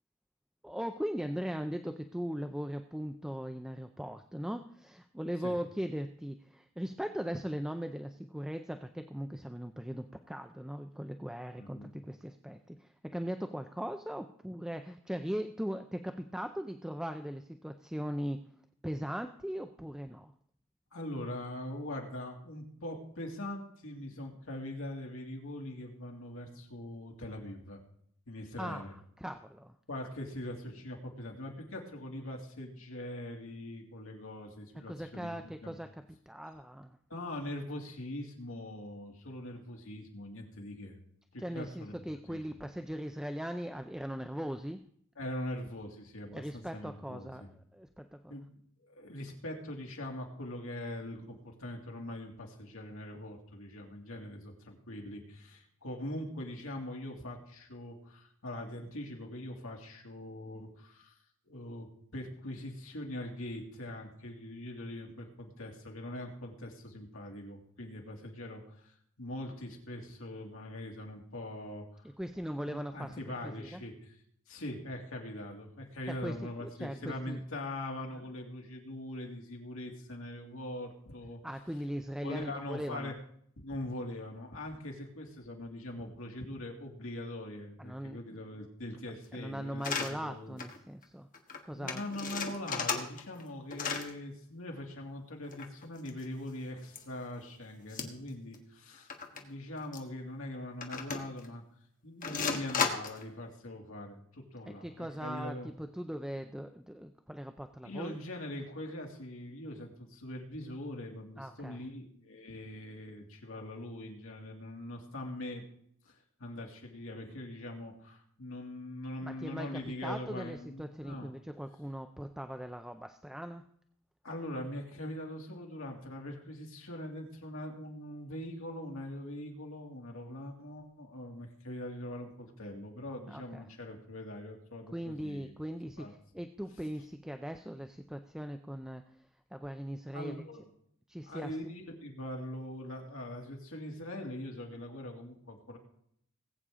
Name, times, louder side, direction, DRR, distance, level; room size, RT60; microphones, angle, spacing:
voice 1, 0.6-18.4 18.8-20.3 28.6-29.8 34.9-35.9 36.3-37.0 41.4-44.8 46.3-48.4 72.2-73.8 76.1-77.4 81.4-83.1 87.8-88.4 89.3-91.3 91.6-92.0 104.7-108.2 111.4-111.8 119.2-123.6 133.3-133.7 134.9-140.4 141.1-141.6, equal, 5° right, 7 dB, 0.4 m, -39 dB
voice 2, 11.6-11.9 20.9-27.8 28.3-28.9 29.9-35.8 37.1-41.0 41.3-42.0 42.3-42.4 45.2-47.3 48.3-48.5 48.8-61.2 61.5-72.1 72.7-74.1 74.5-81.4 82.2-83.1 83.6-90.6 91.7-101.6 102.0-105.7 107.8-115.6 116.0-121.3 124.2-135.5 136.0-136.1 140.1-140.7 141.3-145.8, left 1 dB, 75° left, 0 dB, 2.5 m, -42 dB
Door lock, 89.8-90.1 90.6-90.8 91.0-91.1 91.3-91.6 91.9-93.4 93.7-94.1 95.4-96.5 96.9-97.0 97.9-98.3 98.5-98.6 99.1-99.4 99.9-100.0 100.8-101.5 102.2-103.2, left 5 dB, 40° left, 1.4 m, -35 dB
19.5 x 8.3 x 3.7 m, 0.67 s
head